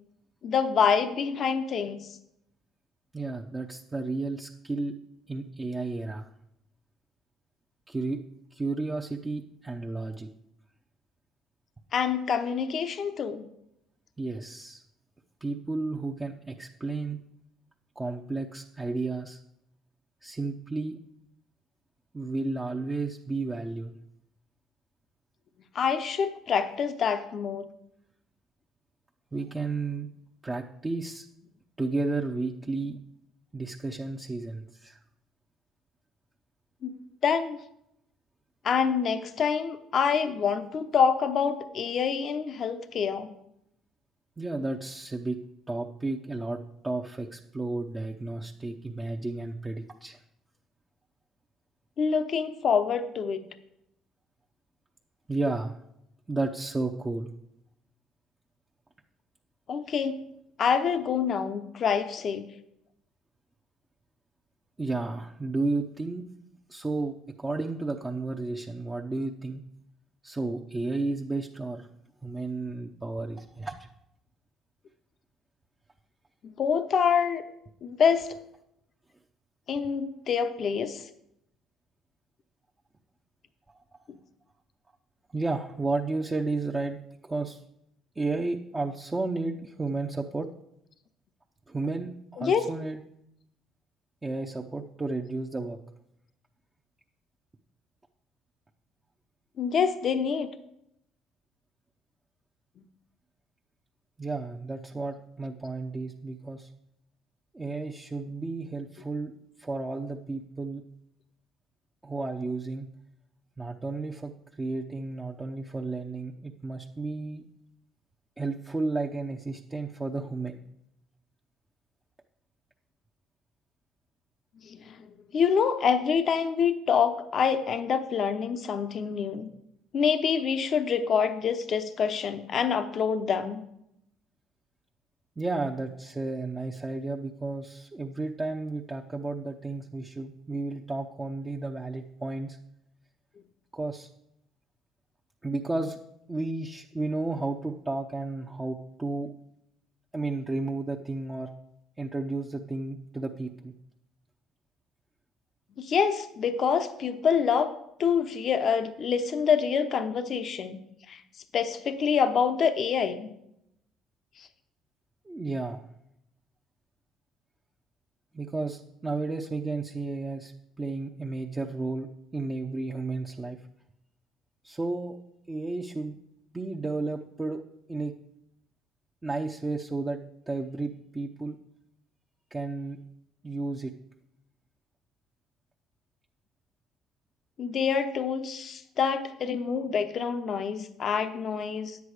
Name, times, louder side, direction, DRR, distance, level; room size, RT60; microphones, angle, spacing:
voice 1, 0.4-2.0 11.9-13.5 25.7-27.7 36.8-36.9 37.2-37.6 38.6-43.3 52.0-53.4 59.7-60.2 60.6-62.5 76.6-77.4 77.8-78.4 79.7-81.0 84.1-84.2 92.4-92.6 99.6-100.5 124.6-125.0 125.3-129.5 129.9-133.6 155.8-157.7 158.0-160.8 161.1-161.2 161.5-163.3 187.6-192.0, left 6 dB, 50° left, 9 dB, 0.7 m, -26 dB
voice 2, 3.1-5.0 5.3-6.3 7.9-8.2 8.5-10.3 14.2-14.8 15.4-17.2 18.0-19.4 20.2-21.0 22.1-23.9 29.3-30.1 30.4-31.3 31.8-33.0 33.5-35.0 44.4-45.4 45.7-46.6 46.8-50.2 55.3-55.8 56.3-57.3 64.8-66.2 66.7-69.6 70.2-71.9 72.2-73.9 85.3-87.0 87.2-87.6 88.2-90.5 91.7-93.0 94.2-95.8 104.2-106.7 107.5-109.3 109.6-110.8 112.0-112.9 113.6-117.4 118.4-120.6 135.4-142.6 143.7-144.1 145.4-146.0 146.3-149.3 150.1-151.5 152.0-153.7 165.2-165.8 168.3-170.5 170.8-173.6 174.6-175.2 175.5-176.1 176.5-177.6 177.9-178.2 179.2-181.6 182.5-183.0 183.4-183.9, right 3 dB, 20° right, 0 dB, 0.7 m, -32 dB
9.9 x 8.2 x 4.8 m, 0.80 s
supercardioid pair, 85°, 0 cm